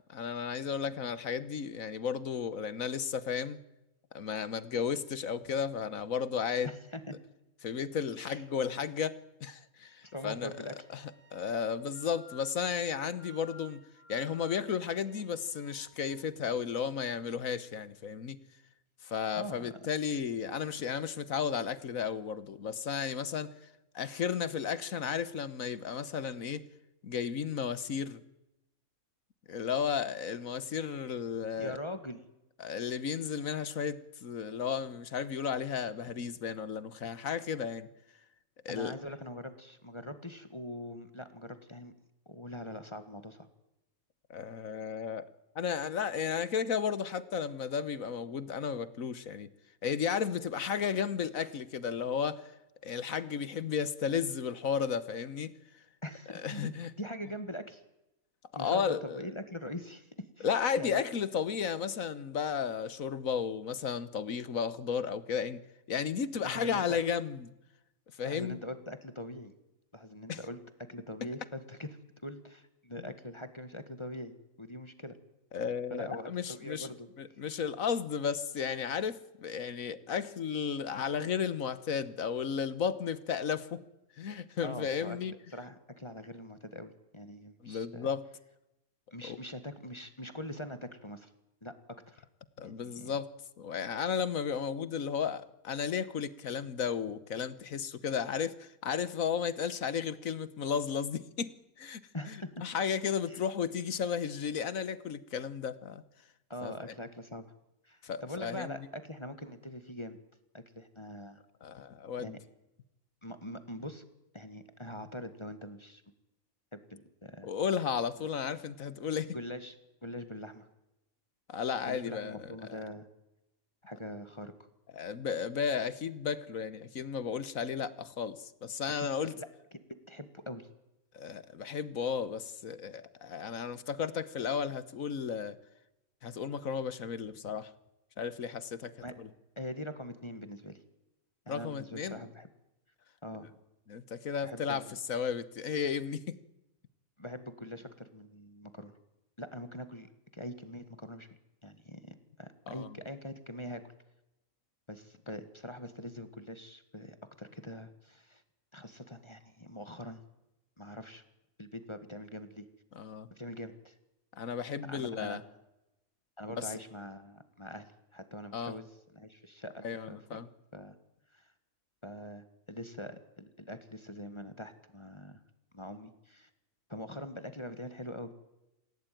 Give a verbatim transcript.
انا انا عايز اقول لك انا الحاجات دي يعني برضو لانها لسه فاهم، ما ما اتجوزتش او كده، فانا برضو قاعد في بيت الحاج والحاجة. فانا فمطبخ في الاكل. آه، بالظبط. بس انا يعني عندي برضو يعني هما بياكلوا الحاجات دي بس مش كيفتها او اللي هو ما يعملوهاش يعني فاهمني. ف... اه فبالتالي انا مش يعني انا مش متعود على الاكل ده قوي برضو. بس انا يعني مثلا اخرنا في الاكشن عارف لما يبقى مثلا ايه، جايبين مواسير، اللي هو المواسير يا راجل. اللي بينزل منها شوية، اللي هو مش عارف بيقولوا عليها بهاريز باين ولا نخاع حاجة كده يعني. انا عايز اقول لك انا ما جربتش ما جربتش و لا ما جربتش يعني. ولا لا لا صعب، الموضوع صعب. آه، انا لا يعني انا كده كده برضه حتى لما ده بيبقى موجود انا ما باكلوش يعني. هي دي عارف بتبقى حاجه جنب الاكل كده، اللي هو الحاج بيحب يستلذ بالحوار ده فاهمني. دي حاجة جنب الاكل. يا راجل، طب ايه اه الاكل الرئيسي؟ لا عادي يعني. اكل طبيعي مثلا بقى شوربه ومثلا طبيخ بقى خضار او كده يعني، يعني دي بتبقى لاحظ حاجه ان على انت جنب لاحظ ان انت فاهم. قلت اكل طبيعي. لاحظ ان انت قلت اكل طبيعي، فانت كده بتقول ان اكل الحاج مش اكل طبيعي، ودي مشكلة. آه، فلا، هو لا اكل مش طبيعي مش برضه. مش القصد، بس يعني عارف يعني اكل على غير المعتاد او اللي البطن بتألفه اه، هو اكل فاهمني. بصراحة، اكل على غير المعتاد قوي يعني. مش بالظبط. مش مش هتاك مش مش كل سنة تاكله مثلا. لا، اكتر يعني. بالظبط يعني انا لما بيبقى موجود اللي هو انا ليه اكل الكلام ده، وكلام تحسه كده عارف عارف هو ما يتقالش عليه غير كلمة ملزلز دي. حاجة كده بتروح وتيجي شبه الجيلي، انا ليه اكل الكلام ده ف... ف... اه، اكل اكله صعبة. ف... طب اقول لك بقى على فاهمني. اكل احنا ممكن نتفق فيه جامد. اكل احنا آه، ودي يعني م- م- بص، يعني هعترض لو انت مش بتحب ال- وقولها على طول انا عارف انت هتقول ايه. جلاش جلاش باللحمه. آه، لا جلاش عادي باللحمه المفرومه بقى. ده حاجه خارقه. ب- ب- اكيد باكله يعني، اكيد ما بقولش عليه لا خالص، بس انا انا اكيد ب... قلت لا، اكيد بتحبه قوي. آه، بحبه اه. بس آه، انا انا افتكرتك في الاول هتقول آه، هتقول مكرونه بشاميل بصراحه، مش عارف ليه حسيتك ما... هتقولها. هي دي رقم اتنين بالنسبه لي. يعني انا رقم بالنسبه لي بصراحه اتنين. بحب. اه، انت كده بحب بتلعب في ال... الثوابت ايه يا ابني. بحب الجلاش اكتر من المكرونه. لا، انا ممكن اكل اي كميه مكرونه بشاميل يعني. اي اه اي كانت الكميه هاكل. بس ب... بصراحه بستلذ بالجلاش ب- اكتر كده. خاصة يعني مؤخرا. ما اعرفش. في البيت بقى بيتعمل جامد ليه؟ اه بيتعمل جامد. انا بحب عامة ال انا انا برضو بس عايش مع مع اهلي، حتى وانا اه متجوز انا عايش في الشقة اللي ايوه انا انا فيها. فاهم. ف... ف... لسه ال- الاكل لسه زي ما انا تحت مع مع امي. فمؤخرا بقى الاكل بقى بيتعمل حلو قوي.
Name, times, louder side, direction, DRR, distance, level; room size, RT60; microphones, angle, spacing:
voice 1, 0.1-3.6 4.1-6.7 7.6-9.9 10.2-10.5 10.9-11.0 11.3-13.8 14.1-18.4 19.0-23.5 23.9-26.6 27.0-28.2 29.5-31.8 32.6-37.9 38.6-38.9 44.3-45.2 45.5-49.5 49.8-52.4 52.8-55.5 56.4-56.9 58.5-59.2 60.4-65.6 65.9-67.5 68.2-68.6 70.3-70.4 73.0-73.1 75.5-76.9 77.2-83.8 84.2-85.3 87.6-88.2 89.2-89.4 92.6-93.3 93.6-102.0 102.6-106.0 106.6-106.7 108.0-108.8 111.6-112.3 117.4-119.4 121.5-122.4 124.9-129.3 131.1-135.6 136.2-137.7 138.2-138.9 139.2-139.3 141.5-142.2 143.9-144.8 145.1-146.4 152.7-152.9 162.9-163.3 164.4-165.4 166.6-166.7 168.5-168.7 169.8-170.5, left 7 dB, 70° left, 15 dB, 1.6 m, -34 dB
voice 2, 6.6-7.2 8.2-8.4 10.0-10.7 19.3-19.8 31.6-32.2 38.7-41.9 42.2-43.5 56.0-56.7 57.0-57.8 58.5-61.0 66.4-67.0 68.2-69.5 69.9-70.6 70.9-75.2 75.9-77.1 77.4-77.6 84.6-88.1 89.1-91.3 91.6-91.7 92.1-92.2 92.6-93.2 102.1-102.7 103.3-103.4 106.5-107.5 107.8-110.2 110.5-111.4 112.2-112.4 113.2-114.1 114.3-116.0 116.7-117.5 118.2-118.3 119.3-119.8 120.0-120.7 121.9-123.1 123.8-124.5 129.0-129.8 130.1-130.7 139.0-139.2 139.5-140.8 141.5-142.5 143.2-143.5 144.4-145.0 147.2-148.9 149.4-151.3 151.6-153.8 154.9-158.4 158.7-160.2 160.8-161.2 161.6-162.7 163.3-163.9 164.8-165.4 166.4-168.9 169.1-170.4 170.7-170.9 171.3-171.5 172.0-175.4 175.7-176.5 176.9-178.3, left 1 dB, 20° left, 10 dB, 1.7 m, -43 dB
Wind instrument woodwind instrument, 9.8-16.2, left 2 dB, 20° right, 4.4 m, -57 dB
27.5 x 16.5 x 9.3 m, 0.94 s
omnidirectional pair, 1.5 m